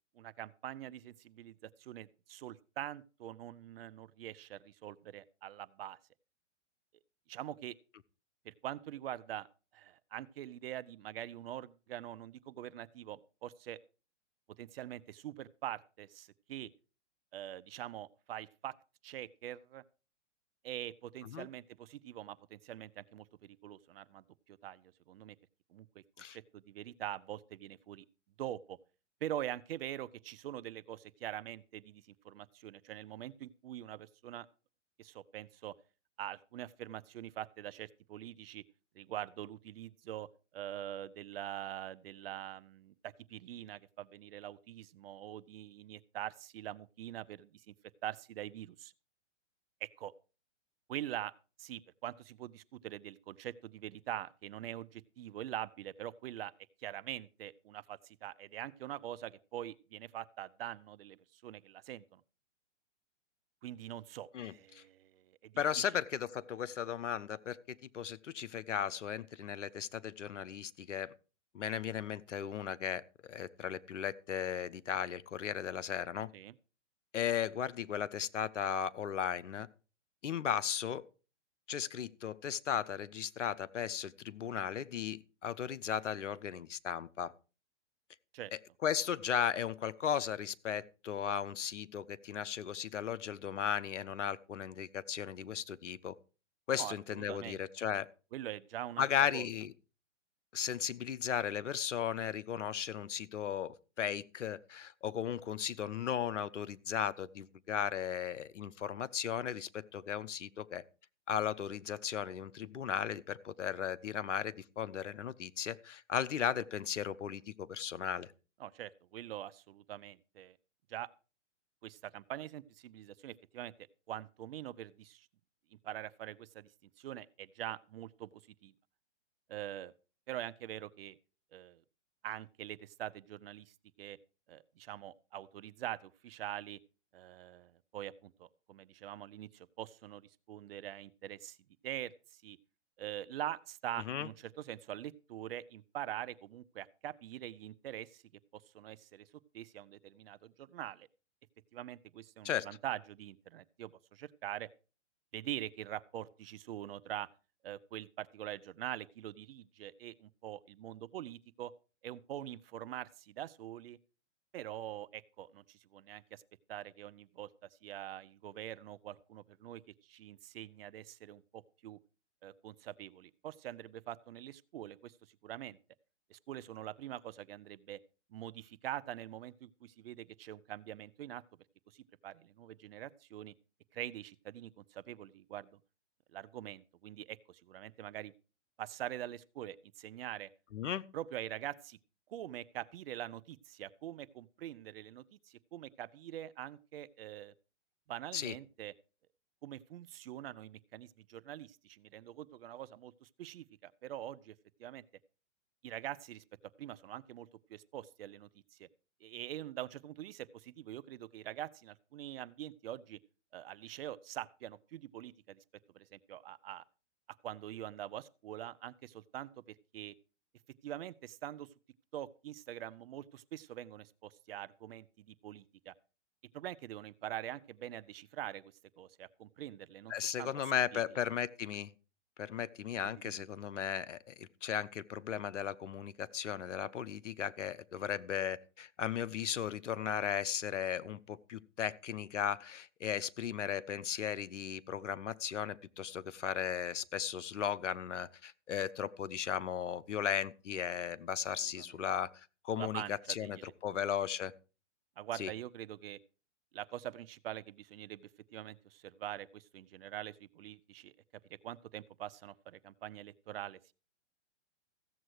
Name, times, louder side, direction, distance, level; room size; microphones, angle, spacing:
voice 1, 0.1-6.0 7.3-7.8 8.4-9.5 9.7-13.8 14.6-16.7 17.3-18.8 19.0-19.8 20.6-25.3 25.7-26.0 26.3-28.0 28.4-28.8 29.2-34.5 35.0-35.7 36.2-38.6 38.9-40.3 40.5-47.7 48.0-48.9 49.8-50.1 50.9-51.3 51.6-56.5 56.8-62.2 63.6-65.9 76.3-76.5 88.3-88.5 96.7-97.6 98.3-99.5 118.6-120.6 120.9-121.1 121.8-123.7 124.1-125.3 125.8-128.3 128.6-128.7 129.5-129.9 130.3-131.2 131.5-131.8 132.2-134.2 134.5-136.8 137.1-141.6 141.8-142.6 143.0-148.2 148.5-149.3 149.5-151.1 151.7-154.7 155.3-157.3 157.6-161.7 162.0-164.0 164.5-166.4 166.7-172.0 172.4-175.2 175.4-175.8 176.3-178.0 178.3-181.4 181.9-183.5 183.9-185.8 186.3-188.3 188.8-190.5 191.1-192.0 192.3-197.5 198.1-198.9 199.6-205.0 205.8-206.4 206.8-208.5 208.8-208.9 209.2-213.2 213.5-215.6 215.9-216.8 217.4-220.1 220.8-221.7 222.1-225.9 226.5-230.1 230.4-230.5 230.9-231.0 233.0-233.4 251.6-251.9 252.7-254.0 255.2-256.2 256.7-261.1 261.6-263.9, right 12 dB, 55° right, 0.7 m, -44 dB
voice 2, 64.3-64.8 65.6-71.1 71.5-73.0 73.3-76.3 77.1-79.7 80.2-81.0 81.7-87.3 88.5-96.1 96.7-98.1 99.0-99.7 100.5-110.8 111.3-118.3 144.1-144.3 152.4-152.7 190.7-191.0 198.3-198.5 230.1-231.9 232.4-254.5 255.4-255.5, left 9 dB, 80° left, 0.8 m, -36 dB
15.0 x 7.5 x 4.6 m
hypercardioid pair, 125°, 36 cm